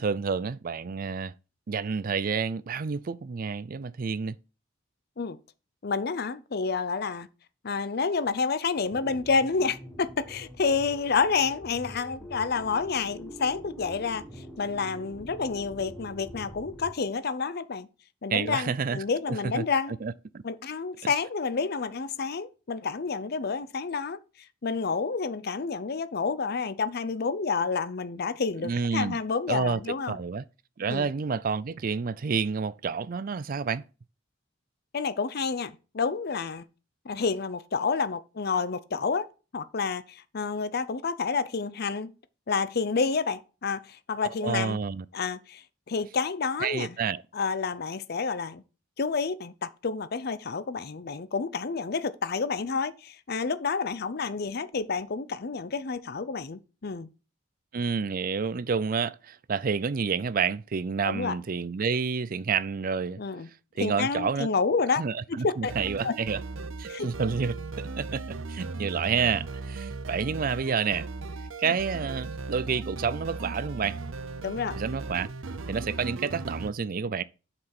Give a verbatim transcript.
Thường thường á, bạn, à, dành thời gian bao nhiêu phút một ngày để mà thiền nè? Ừm, mình á hả? Thì, ờ, gọi là, à, nếu như mà theo cái khái niệm ở bên trên á nha, thì rõ ràng ngày nào, gọi là, mỗi ngày sáng thức dậy ra mình làm rất là nhiều việc mà việc nào cũng có thiền ở trong đó hết bạn. Mình đánh Hay quá! răng, mình biết là mình đánh răng, mình ăn sáng thì mình biết là mình ăn sáng, mình cảm nhận cái bữa ăn sáng đó, mình ngủ thì mình cảm nhận cái giấc ngủ, rõ ràng trong hai mươi bốn giờ là mình đã thiền được hết ha Ừm, hai mươi bốn giờ rồi, ờ, tuyệt đúng hông? vời quá! Bạn Ừm. ơi, nhưng mà còn cái chuyện mà thiền ngồi một chỗ đó nó là sao bạn? Cái này cũng hay nha, đúng là, à, thiền là một chỗ là một ngồi một chỗ á, hoặc là, ờ, người ta cũng có thể là thiền hành, là thiền đi á bạn, à, hoặc là thiền nằm. Ờ. À, thì cái đó Hay nha, ta! ờ, là bạn sẽ, gọi là, chú ý bạn tập trung vào cái hơi thở của bạn, bạn cũng cảm nhận cái thực tại của bạn thôi. À, lúc đó là bạn hổng làm gì hết thì bạn cũng cảm nhận cái hơi thở của bạn. Ừm. Ừm, hiểu, nói chung á là thiền có nhiều dạng hả bạn? Thiền Đúng rồi. nằm, thiền đi, thiền hành, rồi Ừm, thiền thiền ngồi một ăn, chỗ nữa. thiền ngủ đồ đó. Hay quá, hay quá! Nhiều loại ha. Vậy nhưng mà bây giờ nè, cái, a, đôi khi cuộc sống nó vất vả, đúng hông bạn? Đúng rồi. Cuộc sống nó vất vả thì nó sẽ có những cái tác động lên suy nghĩ của bạn.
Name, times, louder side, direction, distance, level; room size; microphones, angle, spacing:
voice 1, 0.0-1.3 1.7-4.4 18.3-19.0 19.3-19.7 20.0-20.4 21.0-21.1 28.6-29.2 29.5-30.4 30.8-33.8 44.4-45.1 46.6-47.2 57.7-63.2 63.8-64.5 65.0-66.4 66.8-71.1 71.6-74.0 74.8-75.3 75.7-77.2, right 5 dB, 45° right, 0.4 m, -29 dB
voice 2, 5.8-7.3 7.6-14.2 14.6-17.9 18.2-19.9 20.4-24.2 24.6-30.2 30.9-31.1 34.9-36.6 37.0-39.3 39.5-42.1 42.5-44.8 45.1-47.0 47.3-48.6 49.0-57.1 61.0-61.3 63.2-63.5 63.8-65.0 65.3-65.7 66.0-66.1 66.9-67.1 74.4-74.8, left 5 dB, 55° left, 0.6 m, -29 dB
sound 1, 8.9-16.9, equal, 5° left, 1.4 m, -45 dB
sound 2, 65.7-76.7, right 3 dB, 90° right, 0.7 m, -37 dB
7.8 x 5.9 x 4.4 m
head